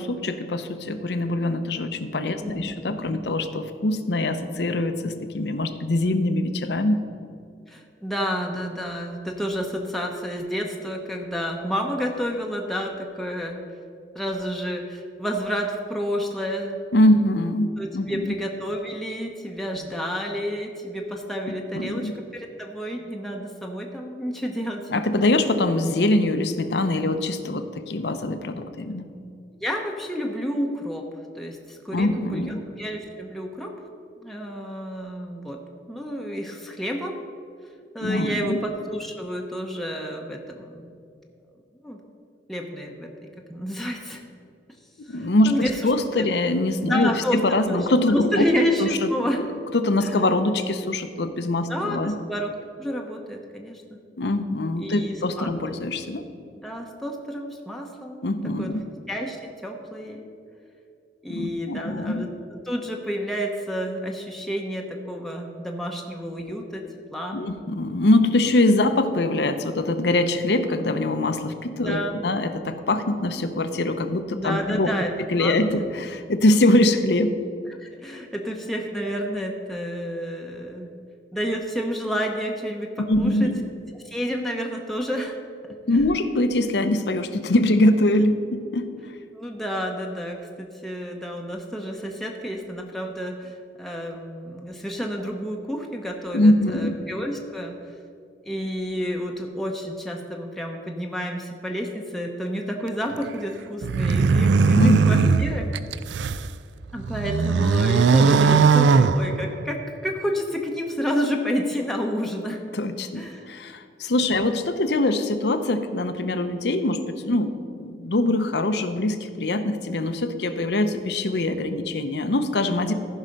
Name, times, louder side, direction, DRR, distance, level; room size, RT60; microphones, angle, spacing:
voice 1, 0.0-7.0 16.9-18.3 21.5-22.1 24.9-29.1 31.9-32.6 38.0-38.6 45.1-48.4 48.8-49.1 49.4-49.5 49.7-52.2 54.2-56.2 58.2-58.9 61.3-62.3 67.3-74.9 75.3-77.3 83.1-83.6 85.9-89.1 96.3-97.0 104.7-105.4 112.7-122.9, left 1 dB, 70° left, 9 dB, 0.7 m, -23 dB
voice 2, 2.3-3.3 7.7-13.6 14.1-16.8 17.8-24.8 25.2-25.3 29.6-31.0 31.3-33.7 34.2-35.6 35.9-37.3 37.9-40.9 41.8-42.0 42.5-43.1 43.5-44.2 45.1-45.8 46.2-46.3 46.9-49.4 50.0-50.2 51.7-54.0 54.8-55.8 56.6-58.3 58.6-58.7 59.1-60.3 61.2-66.8 67.1-67.4 71.8-72.2 74.3-75.1 75.4-75.8 77.8-80.9 81.3-83.5 83.9-85.4 85.9-86.0 89.3-97.8 98.4-105.7 106.9-112.6 113.1-113.5 114.3-114.4, equal, ahead, 0 dB, 0.7 m, -30 dB
sound 1, 103.8-106.5 106.9-109.8, right 5 dB, 80° right, 0.4 m, -19 dB
14.5 x 5.6 x 5.2 m, 2.4 s
head